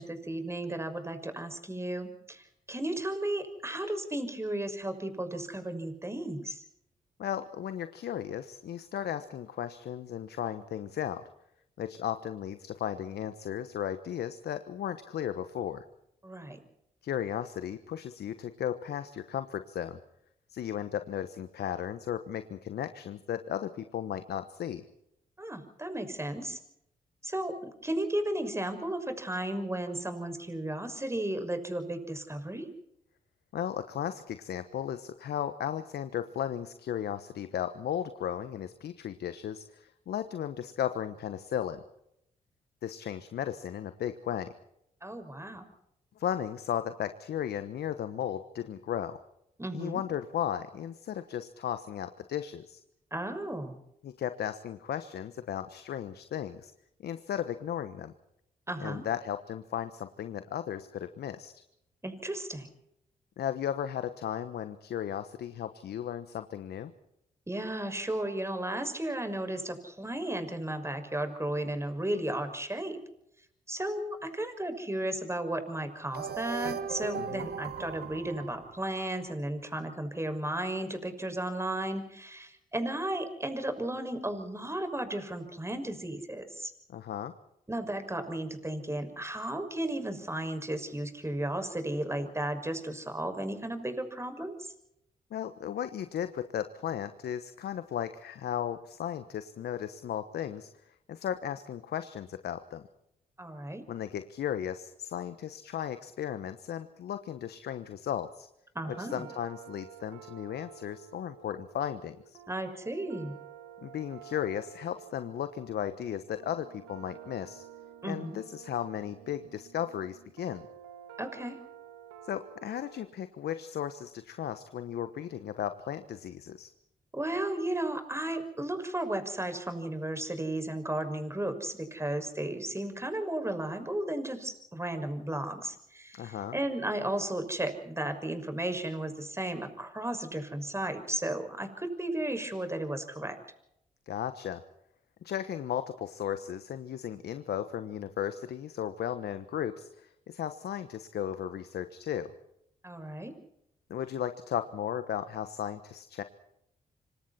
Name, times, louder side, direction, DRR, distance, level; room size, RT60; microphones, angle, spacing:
voice 1, 0.0-6.6 16.2-16.6 25.4-26.6 27.2-27.6 27.8-32.7 45.0-45.7 49.6-50.0 53.1-53.8 58.7-59.0 62.0-62.7 67.5-73.0 73.7-86.7 87.7-94.7 103.4-103.8 108.7-109.2 112.5-113.4 118.0-118.4 121.2-121.6 127.1-143.4 152.8-153.3, right 1 dB, 15° right, 8 dB, 6.1 m, -34 dB
voice 2, 7.2-11.2 11.8-15.8 17.0-20.0 20.5-24.8 33.5-41.8 42.8-44.5 46.2-49.2 49.7-52.8 54.0-56.7 57.0-58.1 58.8-61.5 63.4-66.9 77.2-77.5 86.9-87.3 95.3-100.7 101.1-102.9 103.9-108.5 108.9-112.4 113.8-117.6 118.0-120.7 122.2-126.7 136.1-136.6 144.1-144.6 145.2-152.3 153.9-156.2, left 10 dB, 70° left, 11 dB, 1.2 m, -35 dB
sound 1, 76.1-79.2, right 7 dB, 70° right, 1.4 m, -38 dB
sound 2, 108.8-123.1, right 9 dB, 90° right, 1.7 m, -51 dB
26.5 x 26.0 x 4.4 m, 0.77 s
hypercardioid pair, 40°, 17 cm